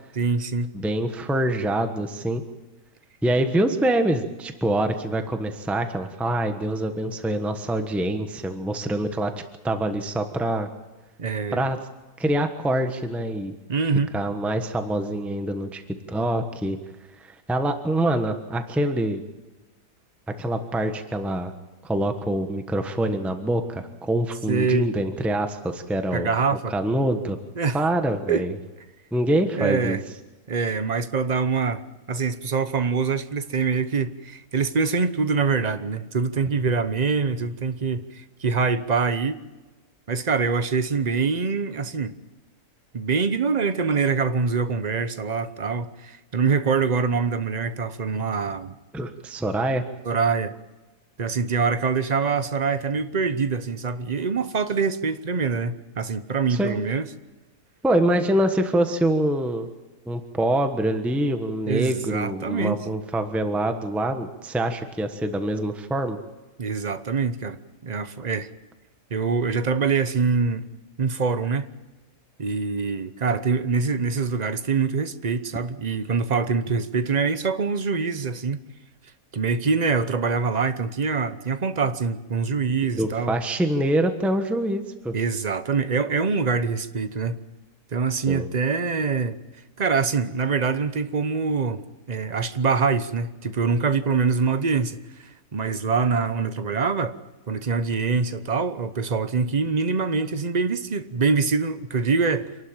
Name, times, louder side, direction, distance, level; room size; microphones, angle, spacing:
voice 1, 0.1-0.7 11.2-11.7 13.7-14.1 24.5-24.9 26.1-26.7 27.6-27.8 28.3-28.4 29.6-30.0 30.5-39.4 40.1-42.2 42.9-48.8 50.0-50.6 51.2-57.1 61.7-62.8 66.6-68.5 69.1-70.7 71.0-71.7 72.4-78.6 79.3-83.4 85.1-87.4 87.9-89.4 89.8-91.8 92.1-97.1 97.5-102.5, right 5 dB, 35° right, 0.8 m, -24 dB
voice 2, 0.7-2.4 3.2-9.3 9.6-10.7 11.5-11.8 12.2-13.5 14.1-15.8 16.1-16.8 17.2-19.2 20.4-21.5 21.8-26.3 26.7-27.4 27.7-28.6 29.1-30.0 48.9-49.8 56.5-56.8 57.8-59.7 60.1-66.2 83.0-85.1 88.3-88.5, right 1 dB, ahead, 1.1 m, -25 dB
26.5 x 12.0 x 8.9 m
omnidirectional pair, 1.7 m